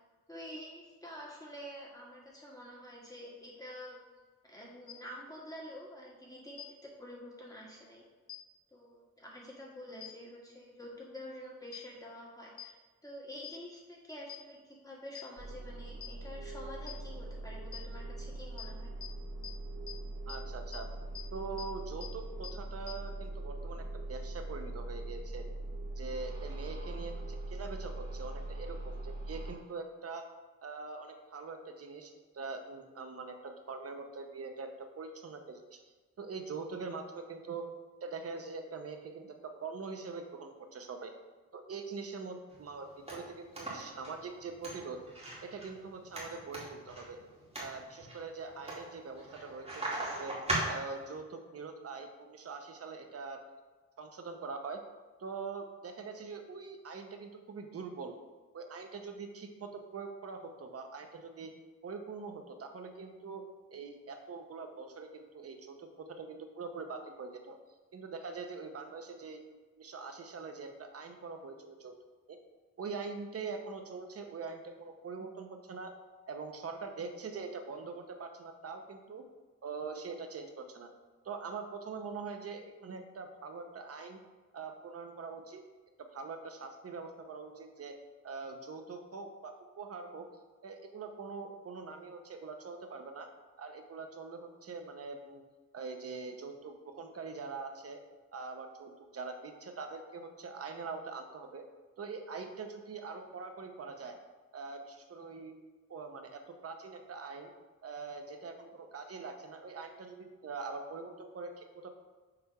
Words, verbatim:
তো এই জিনিসটা আসলে আমার কাছে মনে হয় যে এটা আহ, নাম বদলালেও আর কি রীতিনীতিতে পরিবর্তন আসে নাই। তো আর যেটা বললে যে হচ্ছে যৌতুক দেওয়ার জন্য প্রেশার দেওয়া হয়, তো এই জিনিসটাকে আসলে কিভাবে সমাজে মানে এটার সমাধান কি হতে পারে বলে তোমার কাছে কি মনে হয়? আচ্ছা আচ্ছা। তো যৌতুক প্রথাটা কিন্তু বর্তমানে একটা ব্যবসায় পরিণত হয়ে গিয়েছে। যে একটা মেয়েকে নিয়ে হচ্ছে কেনা বেচা হচ্ছে অনেকটা এরকম, যে বিয়ে কিন্তু একটা আহ অনেক ভালো একটা জিনিস, একটা উম, আম, মানে একটা ধর্মের মধ্যে বিয়েটা একটা পরিচ্ছন্ন একটা জিনিস। তো এই যৌতুকের মাধ্যমে কিন্তু এটা দেখা যাচ্ছে যে একটা মেয়েকে কিন্তু একটা পণ্য হিসেবে গ্রহণ করছে সবাই। তো এই জিনিসের মধ্যে বিপরীতে কিন্তু হচ্ছে সামাজিক যে প্রতিরোধ, এটা কিন্তু হচ্ছে আমাদের গড়ে তুলতে হবে। আহ বিশেষ করে যে আইনের যে ব্যবস্থাটা রয়েছে, বিশেষ করে আহ, যৌতুক নিরোধ আইন উনিশশো আশি সালে এটা আর কি সংশোধন করা হয়। তো দেখা গেছে যে ওই আইনটা কিন্তু খুবই দুর্বল। ওই আইনটা যদি ঠিক মতো প্রয়োগ করা হতো বা আইনটা যদি পরিপূর্ণ হতো, তাহলে কিন্তু এই এতগুলা বছরে কিন্তু এই যৌতুক প্রথাটা কিন্তু পুরোপুরি বাতিল হয়ে যেত। কিন্তু দেখা যায় যে ওই বাংলাদেশে যে উনিশশো আশি সালে যে একটা আইন করা হয়েছিল যৌতুক নিয়ে, ওই আইনটাই এখনো চলছে, ওই আইনটা কোনো পরিবর্তন হচ্ছে না। এবং সরকার দেখছে যে এটা বন্ধ করতে পারছে না, তাও কিন্তু আহ, সে এটা চেঞ্জ করছে না। তো আমার প্রথমে মনে হয় যে এখানে একটা ভালো একটা আইন আহ, প্রণয়ন করা উচিত, একটা ভালো একটা শাস্তি ব্যবস্থা করা উচিত, যে আহ, যৌতুক হোক বা উপহার হোক, এ- এগুলো কোনো কোনো নামই হচ্ছে এগুলা চলতে পারবে না। আর এগুলা চললে হচ্ছে মানে উম, এই যে যৌতুক গ্রহণকারী যারা আছে, আহ, আবার যৌতুক যারা দিচ্ছে তাদেরকে হচ্ছে আইনের আওতায় আনতে হবে। তো এই আইনটা যদি আরো কড়াকড়ি করা যায়, আহ, বিশেষ করে ওই ও মানে এত প্রাচীন একটা আইন, আহ, যেটা এখন কোনো কাজেই লাগছে না, ওই আইনটা যদি আহ, আবার পরিবর্তন করে ঠিক মতো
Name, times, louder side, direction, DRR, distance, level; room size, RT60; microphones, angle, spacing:
voice 1, 0.3-4.0 4.4-8.0 8.7-12.7 13.0-14.6 14.8-18.9, equal, 10° left, -4 dB, 1.8 m, -48 dB
sound 1, 4.9-5.0 6.6-6.7 8.3-8.4 10.0-10.1 11.7-11.8 12.6-12.7 13.4-13.5 14.3-14.4 15.1-15.2 16.0-16.1 16.9-17.0 17.7-17.8 18.6-18.7 19.0-19.1 19.4-19.5 19.9-20.0 20.3-20.4 20.7-20.8 21.1-21.2 21.6-21.7 22.0-22.1 22.4-22.5 22.9-23.0, left 11 dB, 50° left, 0.6 m, -43 dB
sound 2, 15.4-29.5, right 2 dB, 70° right, 2.2 m, -41 dB
voice 2, 20.3-20.9 21.3-25.4 26.0-30.3 30.6-35.8 36.2-37.7 38.0-41.1 41.5-45.0 45.4-47.2 47.6-50.3 50.7-53.4 54.0-54.8 55.2-58.1 58.5-61.5 61.8-63.4 63.7-67.6 67.9-69.4 69.8-71.9 72.3-72.4 72.8-75.9 76.3-79.2 79.6-80.9 81.2-84.2 84.5-85.6 86.0-88.0 88.2-90.3 90.6-93.3 93.6-95.4 95.7-98.0 98.3-101.6 102.0-104.2 104.5-105.5 105.9-107.5 107.8-111.9, right 4 dB, 50° right, 5 dB, 0.9 m, -43 dB
sound 3, 42.5-51.2, right 1 dB, 20° right, 1.9 m, -40 dB
6.8 x 3.4 x 5.6 m, 1.3 s
wide cardioid pair, 125°, 31 cm